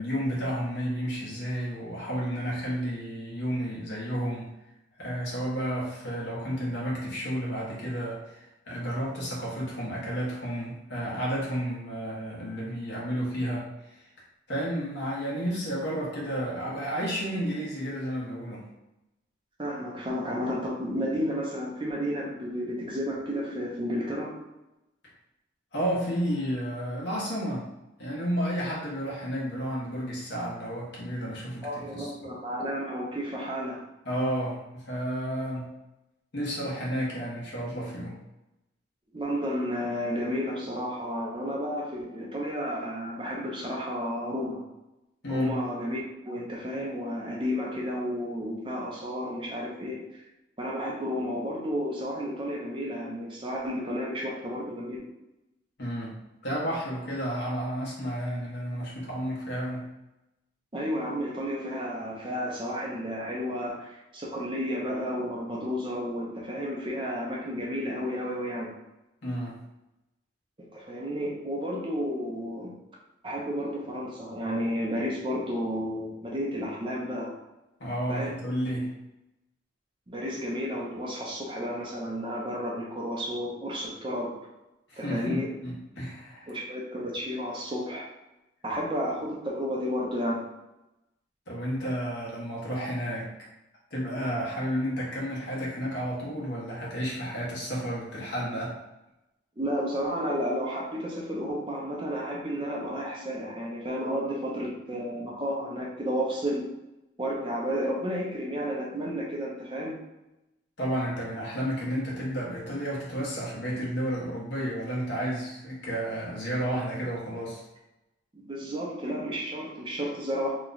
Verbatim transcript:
اليوم بتاعهم ما بيمشي إزاي، وأحاول إن أنا أخلّي يومي زيّهم، آآ سواء بقى في لو كنت اندمجت في شغل بعد كده، آآ جرّبت ثقافتهم، أكلاتهم، آآ عاداتهم آه، اللي بيعملوا فيها، فاهم؟ ع يعني نِفْسي أجرّب كده أبقى أعيش يوم إنجليزي كده زي ما بيقولوا. فاهمك فاهمك عامة. طب مدينة مثلا، في مدينة ب- ب- بتجذبك كده في في إنجلترا؟ آه في آه، العاصمة، يعني هم أي حد بيروح هناك بيروح عند برج الساعة اللي هو الكبير ده باشوفه اه، كتير في الص لندن علامة وكيف حالة. آه، فنِفْسي أروح هناك يعني إن شاء الله في يوم. لندن آه، جميلة بصراحة. أنا بقى في, في إيطاليا آه، بحب بصراحة روما. إمم. روما جميلة وأنت فاهم، وقديمة كده و- وفيها آثار ومش عارف إيه. فأنا بحب روما، وبرضه سواحل إيطاليا جميلة، يعني السواحل الإيطالية مش وحشة، برضه جميلة. إمم. فيها بحر وكده على ما أسمع يعني، لأن أنا مش متعمق فيها أوي. أيوة يا عم، إيطاليا فيها فيها سواحل حلوة، صقلية بقى ولمبدوزا، وأنت فاهم فيها أماكن جميلة أوي أوي أوي يعني. إمم. أنت فاهمني. وبرضه بحب برضه فرنسا، يعني باريس برضه مدينة الأحلام بقى. آه فاهم. تقول لي. باريس جميلة، وأصحى الصبح بقى مثلا أجرب الكرواسون، قرص الطرب. أنت فاهمني. وشوية كابتشينو على الصبح. أحب أخد التجربة دي برضه يعني. طب أنت لما تروح هناك تبقى حابب إن أنت تكمل حياتك هناك على طول، ولا هتعيش في حياة السفر والترحال بقى؟ لا بصراحة، أنا ل- لو حبيت أسافر أوروبا عامة، أنا أحب إن أنا أبقى رايح سائح، يعني فاهم، أقضي فترة آه، نقاهة هناك كده وأفصل وأرجع بقى. ربنا يكرم يعني، أنا أتمنى كده. أنت فاهم. طبعا أنت من أحلامك إن أنت تبدأ بإيطاليا وتتوسع في بقية الدول الأوروبية، ولا أنت عايز كزيارة واحدة كده وخلاص؟ بالظبط. لا مش شرط، مش شرط زيارة واحدة.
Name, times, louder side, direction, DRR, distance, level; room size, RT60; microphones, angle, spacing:
voice 1, 0.0-4.5 5.0-14.0 14.5-18.6 25.7-27.7 28.0-32.3 34.0-35.7 36.3-38.1 45.2-45.6 55.8-56.1 56.4-59.9 69.2-69.5 77.8-78.9 84.9-86.5 91.5-93.3 93.9-98.7 110.8-117.6, equal, 65° left, -5 dB, 1.1 m, -31 dB
voice 2, 19.6-24.4 31.6-33.8 39.1-44.6 45.3-50.2 50.6-55.0 60.7-68.7 70.6-72.7 73.2-77.3 78.1-78.3 80.1-84.4 85.0-85.5 86.5-88.1 88.6-90.4 94.2-94.3 99.6-106.7 107.2-110.0 118.3-120.5, equal, 25° right, -3 dB, 0.6 m, -32 dB
2.9 x 2.2 x 3.9 m, 0.94 s
head